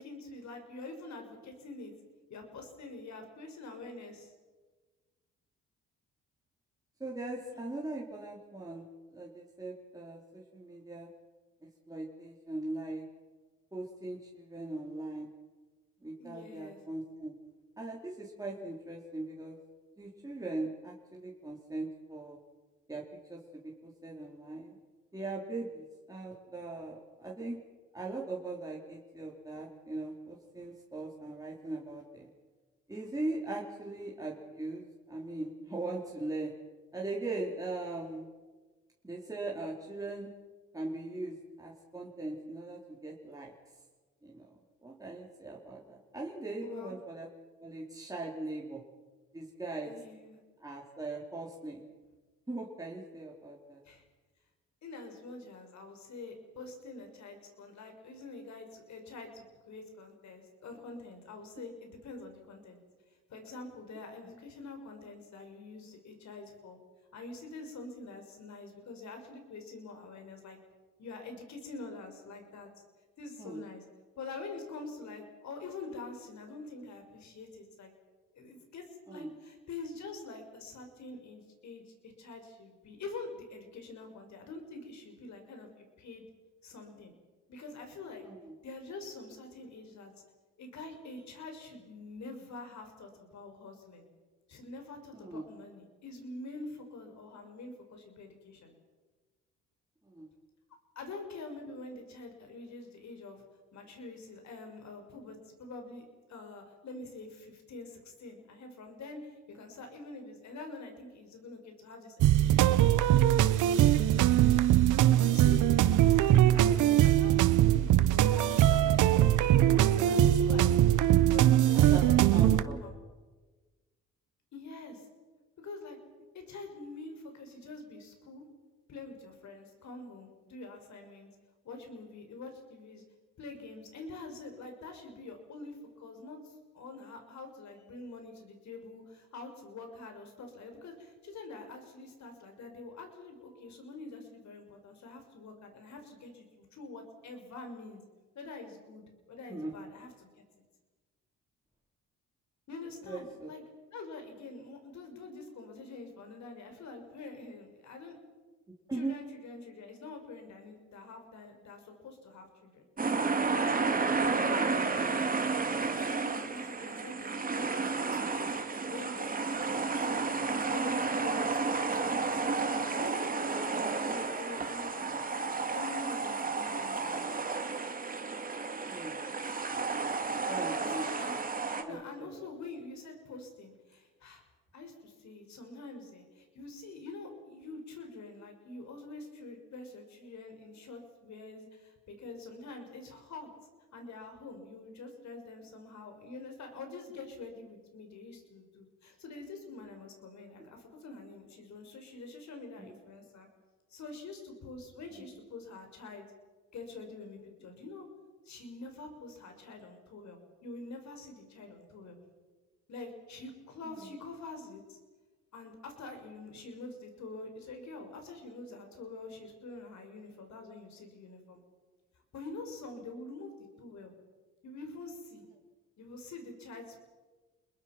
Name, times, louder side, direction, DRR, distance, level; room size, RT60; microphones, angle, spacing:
voice 1, 0.0-1.9 2.3-4.3 7.5-7.6 16.2-16.8 46.6-47.0 49.8-50.4 53.8-54.0 54.8-62.8 63.3-66.8 67.1-70.6 71.0-72.7 73.2-73.8 74.2-77.9 78.3-78.8 79.1-86.2 86.6-87.1 87.5-88.2 88.6-90.1 90.6-94.0 94.5-98.7 101.0-103.4 103.7-106.0 106.3-114.7 115.2-120.6 121.3-122.9 124.5-125.1 125.6-126.0 126.3-128.5 128.9-131.3 131.6-133.0 133.4-148.0 148.3-150.3 152.7-153.6 153.9-158.2 158.9-162.8 164.2-172.6 172.9-175.2 175.7-177.4 180.8-181.4 181.7-184.4 184.7-193.5 193.9-203.5 203.9-206.3 206.7-208.1 208.4-212.2 212.9-215.0 215.5-221.6 222.3-223.5 223.8-224.1 224.6-225.4 226.0-227.0, left 3 dB, 65° left, 5 dB, 5.9 m, -46 dB
voice 2, 7.0-8.8 9.1-11.1 11.9-13.0 13.7-15.3 16.0-17.3 17.8-19.6 20.0-22.4 22.9-23.0 23.3-24.8 25.1-27.6 27.9-32.3 32.9-36.5 36.9-38.3 39.0-40.3 40.7-43.5 44.2-47.3 47.6-48.8 49.3-49.9 50.6-51.8 52.5-53.8 73.4-73.6 79.1-79.3 88.2-88.5 95.1-95.4 100.0-100.3 118.3-118.5 118.7-118.8 119.6-120.7 121.7-122.0 122.3-122.8 149.5-149.7 153.1-153.5 158.9-159.1 178.9-179.2 180.5-181.5 181.8-182.4 202.8-202.9 205.1-205.2 213.9-214.1, right 2 dB, 10° right, -3 dB, 4.0 m, -40 dB
sound 1, 112.2-122.6, right 12 dB, 80° right, 1.0 m, -22 dB
sound 2, 163.0-181.8, right 4 dB, 30° right, 2.1 m, -32 dB
29.5 x 21.5 x 6.1 m, 1.3 s
cardioid pair, 90°, 30 cm